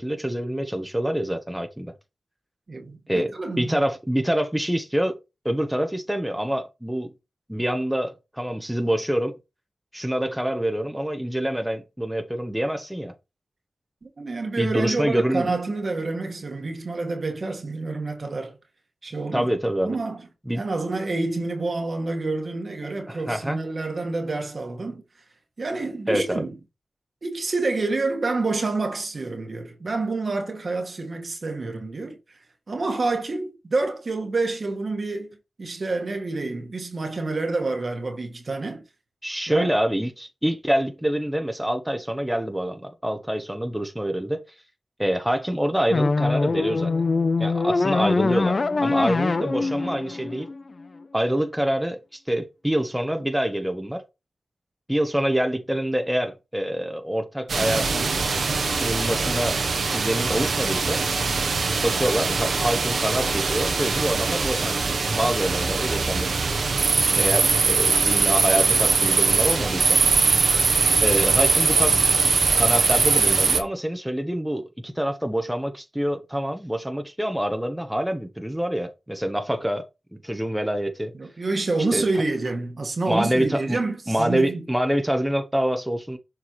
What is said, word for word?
şekilde çözebilmeye çalışıyorlar ya zaten hakimler. E, E, bir taraf bir taraf bir şey istiyor, öbür taraf istemiyor. Ama bu bir anda tamam sizi boşuyorum, şuna da karar veriyorum ama incelemeden bunu yapıyorum diyemezsin ya. Yani, yani bir İlk öğrenci duruşma olarak görülür. kanaatini de öğrenmek istiyorum. Büyük ihtimalle de bekarsın. Bilmiyorum ne kadar şey olur. Tabii tabii abi. Ama Bir, en azından eğitimini bu alanda gördüğüne göre profesyonellerden de ders aldın. Yani evet abi. düşün. İkisi de geliyor, ben boşanmak istiyorum diyor. Ben bununla artık hayat sürmek istemiyorum diyor. Ama hakim dört yıl, beş yıl bunun bir işte ne bileyim üst mahkemeleri de var galiba bir iki tane. Şöyle abi ilk ilk geldiklerinde mesela altı ay sonra geldi bu adamlar. altı ay sonra duruşma verildi. E, hakim orada ayrılık kararı veriyor zaten. Yani aslında ayrılıyorlar. Ama ayrılıkla boşanma aynı şey değil. Ayrılık kararı işte bir yıl sonra bir daha geliyor bunlar. Bir yıl sonra geldiklerinde eğer e, ortak hayat kurulmasına zemin oluşmadıysa bakıyorlar. ha- Hakim karar veriyor. Diyor ki bu adamlar boşanmış. Bazı adamlar boşanmış. Eğer e, zina hayatı taksiri durumlar olmadıysa e, hakim bu tarz kanaatlerde bulunabiliyor. Ama senin söylediğin bu iki taraf da boşanmak istiyor. Tamam boşanmak istiyor ama aralarında hala bir pürüz var ya. Mesela nafaka, çocuğun velayeti, Yok yok işte onu işte ta- söyleyeceğim. Aslında onu manevi ta- söyleyeceğim. Sizin de manevi manevi tazminat davası olsun.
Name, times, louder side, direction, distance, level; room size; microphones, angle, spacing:
voice 1, 0.0-1.9 3.1-3.3 3.6-5.2 5.4-7.1 7.5-9.4 9.9-13.1 14.6-15.5 19.3-20.0 20.5-20.6 23.1-23.6 26.1-26.4 39.2-44.4 45.0-46.9 47.4-50.5 51.1-54.0 54.9-58.1 58.8-59.6 59.9-61.0 61.8-64.8 65.1-66.3 67.1-70.0 71.0-72.0 72.5-79.9 80.2-81.1 81.9-82.0 83.1-83.8 84.1-86.2, equal, 5° right, 1.1 m, -26 dB
voice 2, 2.7-3.7 14.0-18.6 19.0-19.5 19.8-20.3 20.5-25.0 25.6-26.5 27.2-32.4 32.7-38.8 39.5-39.7 81.1-84.7, right 3 dB, 60° right, 1.6 m, -28 dB
sound 1, 45.9-51.0, left 3 dB, 55° left, 0.5 m, -23 dB
sound 2, 57.5-73.6, right 4 dB, 85° right, 1.3 m, -22 dB
6.9 x 4.6 x 3.1 m
cardioid pair, 40°, 0 cm